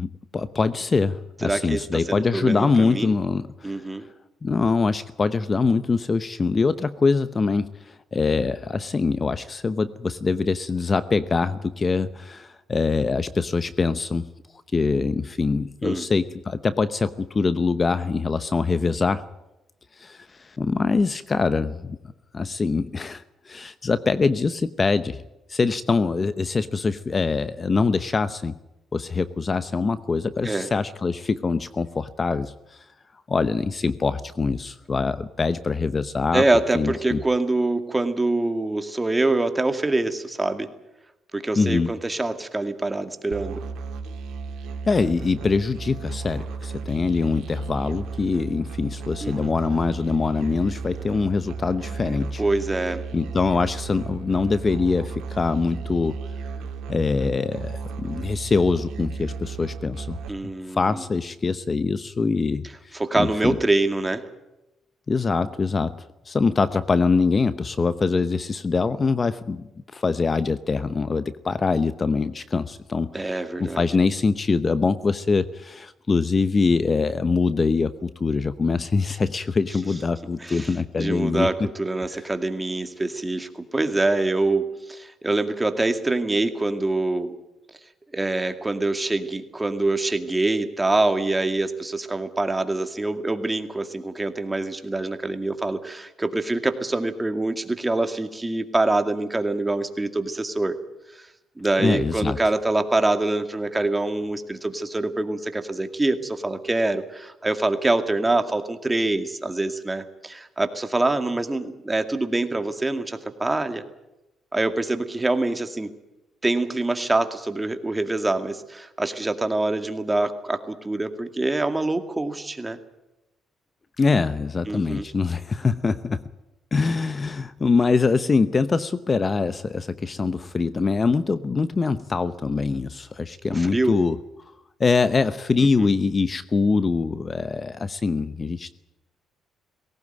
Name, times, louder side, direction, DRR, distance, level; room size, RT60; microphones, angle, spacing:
voice 1, 0.0-3.8 4.4-14.3 14.7-19.2 20.0-22.0 22.3-25.2 25.5-28.5 28.9-32.8 33.3-36.4 36.7-37.2 41.6-41.9 44.9-52.4 53.1-56.2 56.9-60.2 60.7-63.6 65.1-81.5 82.1-82.2 101.8-102.4 124.0-126.2 126.7-134.2 134.8-138.7, left 4 dB, 35° left, 13 dB, 0.8 m, -24 dB
voice 2, 1.4-3.1 3.6-4.0 15.8-16.0 30.4-30.7 36.3-40.7 41.3-43.6 49.2-49.5 52.4-53.0 60.3-61.0 62.9-64.2 73.1-73.8 80.4-80.7 80.9-87.4 88.1-100.8 101.2-101.3 101.6-113.8 114.5-115.9 116.4-122.8 124.7-125.1 133.5-134.0 135.6-135.9, right 2 dB, 15° right, 7 dB, 2.2 m, -25 dB
Musical instrument, 43.3-60.3, right 5 dB, 80° right, 2.6 m, -34 dB
19.5 x 17.5 x 9.3 m, 0.95 s
cardioid pair, 90°, 0 cm